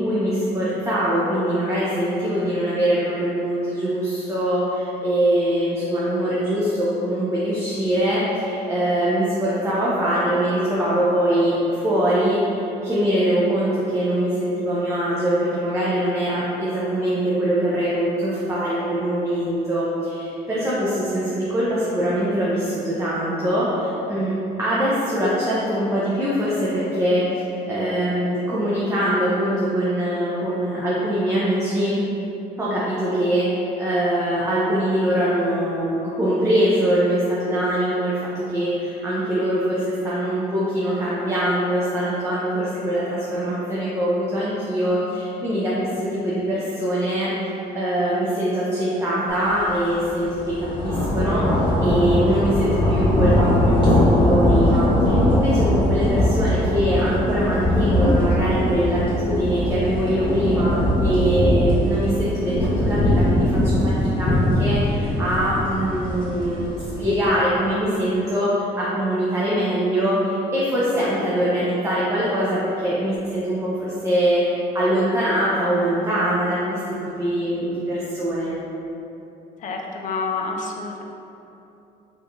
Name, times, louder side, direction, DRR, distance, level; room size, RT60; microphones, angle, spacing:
voice 1, 0.0-32.0 32.6-66.7 67.0-74.4 74.7-78.5, right 1 dB, 15° right, -8 dB, 0.7 m, -23 dB
sound 1, 49.5-49.6 50.0-67.3, left 1 dB, 30° left, 1.0 m, -21 dB
voice 2, 79.6-81.0, left 4 dB, 50° left, 1 dB, 0.5 m, -28 dB
5.0 x 3.3 x 2.6 m, 3.0 s
cardioid pair, 110°, 17 cm